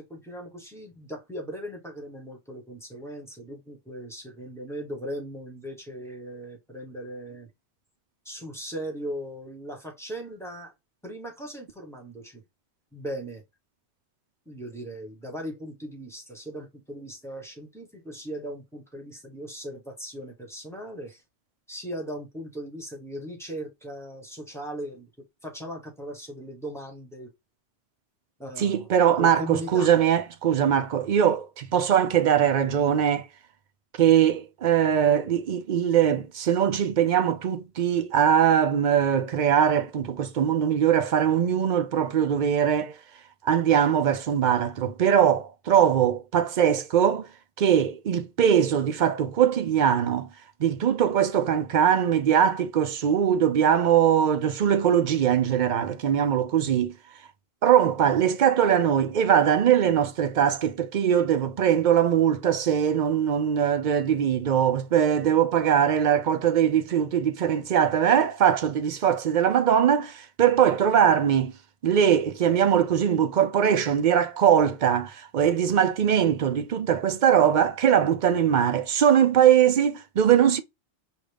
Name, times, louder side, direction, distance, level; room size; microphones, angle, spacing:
voice 1, 0.0-7.5 8.2-10.7 11.0-12.4 12.9-13.4 14.5-21.2 21.7-25.1 25.4-27.3 28.4-29.9, equal, ahead, 1.2 m, -38 dB
voice 2, 28.6-33.2 34.0-42.9 43.4-47.3 47.6-50.3 50.6-56.9 57.6-71.5 71.8-80.6, right 9 dB, 55° right, 0.6 m, -21 dB
5.1 x 2.4 x 3.4 m
omnidirectional pair, 1.2 m